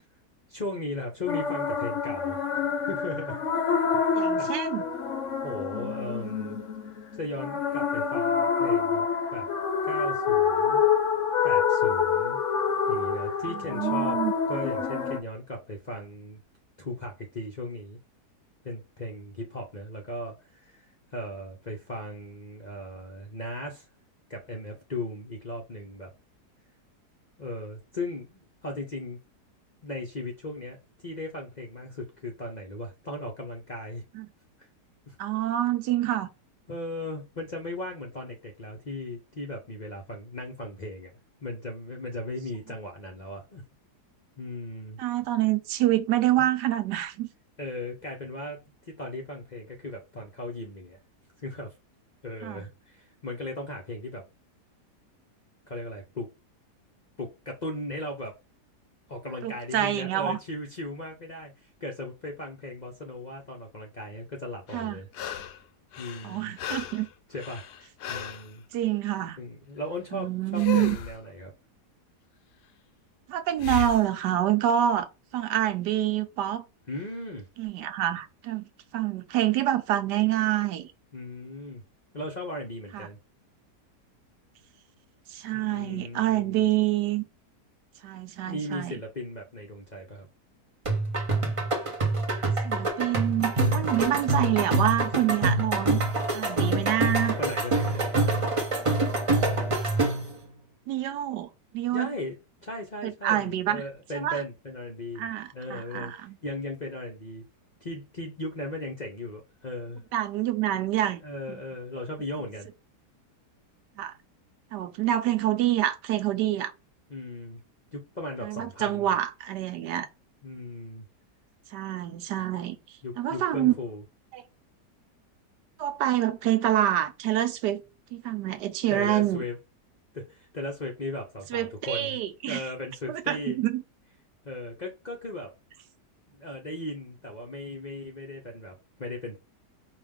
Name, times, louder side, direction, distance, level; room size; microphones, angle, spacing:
voice 1, 0.5-2.4 2.9-3.4 3.9-4.5 5.4-6.6 7.1-9.1 9.3-9.5 9.8-10.9 11.4-12.4 12.9-14.2 14.5-16.4 16.8-18.0 18.6-23.9 24.3-26.1 27.4-29.2 29.8-34.0 34.6-34.7 35.1-35.2 36.7-41.1 41.4-43.6 44.4-45.0 47.6-51.0 51.4-51.7 52.2-54.2 55.7-56.3 57.2-58.4 59.1-65.1 66.0-66.5 67.3-68.6 69.4-71.5 76.9-77.5 81.1-81.8 82.1-83.2 85.5-86.7 88.4-90.3 97.4-98.1 101.9-106.1 106.4-107.4 107.8-110.0 111.2-112.7 117.1-117.6 117.9-119.1 120.4-121.0 123.0-124.0 128.9-129.6 130.1-132.2 132.5-133.6 134.4-135.5 136.3-139.4, left 1 dB, 40° left, 0.6 m, -37 dB
sound 1, 1.3-15.2, left 6 dB, 55° left, 1.0 m, -27 dB
voice 2, 4.1-4.8 13.5-14.3 34.1-34.3 35.2-36.3 45.0-47.3 52.4-52.6 59.4-60.4 64.7-65.0 66.2-67.1 68.7-69.4 70.1-71.0 73.3-75.1 75.3-76.6 77.6-78.7 78.9-80.9 82.9-83.1 85.3-87.2 88.0-89.0 92.6-96.0 96.3-97.4 100.9-102.1 103.0-103.8 104.2-104.4 105.2-106.4 110.1-111.2 111.5-111.6 114.0-114.1 114.7-116.7 118.4-120.1 121.7-122.8 123.2-123.7 124.3-124.4 125.8-127.8 128.1-129.4 131.5-132.6 133.1-133.8, right 13 dB, 85° right, 1.3 m, -27 dB
sound 2, 64.7-65.6 65.9-68.5 70.6-71.2 73.6-74.1 77.0-77.1, left 9 dB, 75° left, 1.2 m, -35 dB
sound 3, 90.9-100.4, right 2 dB, 30° right, 0.6 m, -26 dB
5.0 x 2.4 x 3.6 m
omnidirectional pair, 1.8 m